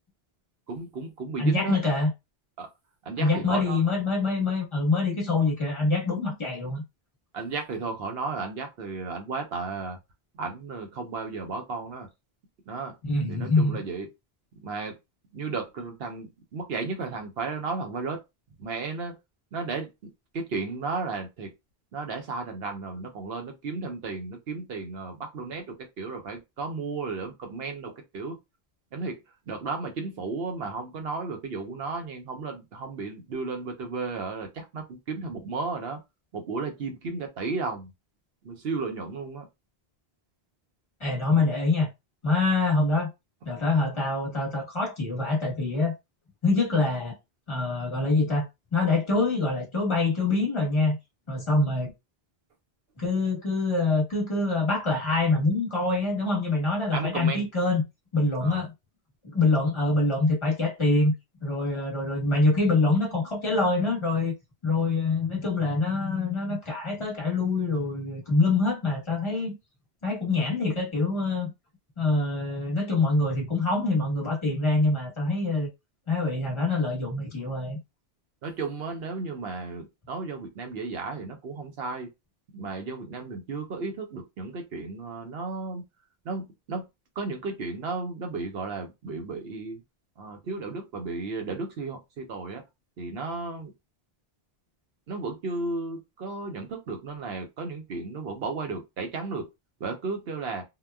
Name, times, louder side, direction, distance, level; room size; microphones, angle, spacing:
voice 1, 0.7-1.8 2.6-2.7 3.0-3.8 7.3-10.0 10.3-12.1 12.7-12.9 13.3-14.1 14.6-14.9 15.3-18.2 18.6-19.2 19.5-19.9 20.3-21.5 21.9-28.4 28.9-36.0 36.3-37.9 38.4-39.5 56.9-57.5 58.4-58.6 78.4-82.1 82.5-85.8 86.2-86.8 87.2-89.8 90.2-92.6 93.0-93.7 95.1-99.5 99.8-100.6, right 4 dB, 75° right, 1.0 m, -34 dB
voice 2, 1.4-2.1 3.2-6.8 13.0-13.8 41.0-41.9 42.2-43.1 43.4-45.9 46.4-47.2 47.5-48.4 48.7-51.0 51.3-51.9 53.0-57.8 58.1-58.7 59.3-61.1 61.4-64.3 64.6-69.6 70.0-71.5 72.0-75.7 76.1-77.8, left 3 dB, 30° left, 1.2 m, -25 dB
2.9 x 2.2 x 2.2 m
omnidirectional pair, 1.0 m